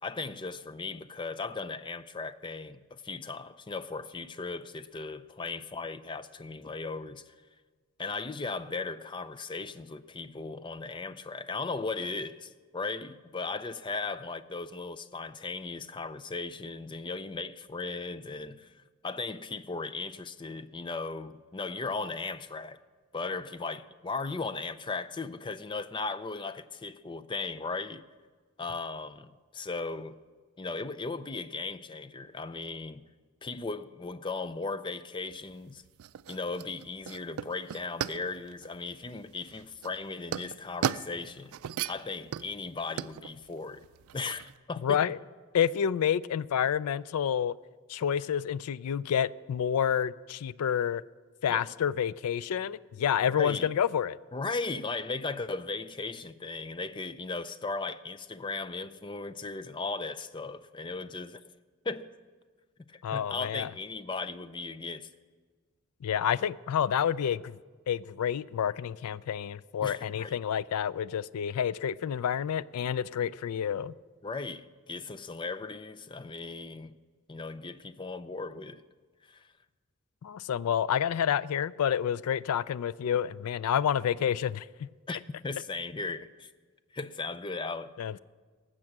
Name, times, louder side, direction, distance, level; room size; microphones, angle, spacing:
voice 1, 0.0-7.3 8.0-22.8 23.1-28.0 28.6-30.2 30.6-33.0 33.4-35.8 36.3-41.6 41.8-43.8 44.1-45.0 51.5-51.7 53.3-53.7 54.3-61.4 61.8-62.1 62.9-65.1 69.8-70.4 74.2-77.0 77.3-78.8 79.3-79.5 85.1-85.2 85.4-86.5 86.9-88.2, left 3 dB, 20° left, 0.4 m, -37 dB
sound 1, 35.3-44.5, right 9 dB, 75° right, 0.3 m, -38 dB
voice 2, 44.8-45.2 45.5-47.5 47.9-51.0 51.4-54.2 63.0-63.7 66.0-67.6 67.9-73.9 80.2-84.9 88.0-88.2, left 8 dB, 90° left, 0.3 m, -29 dB
18.5 x 7.6 x 6.0 m
head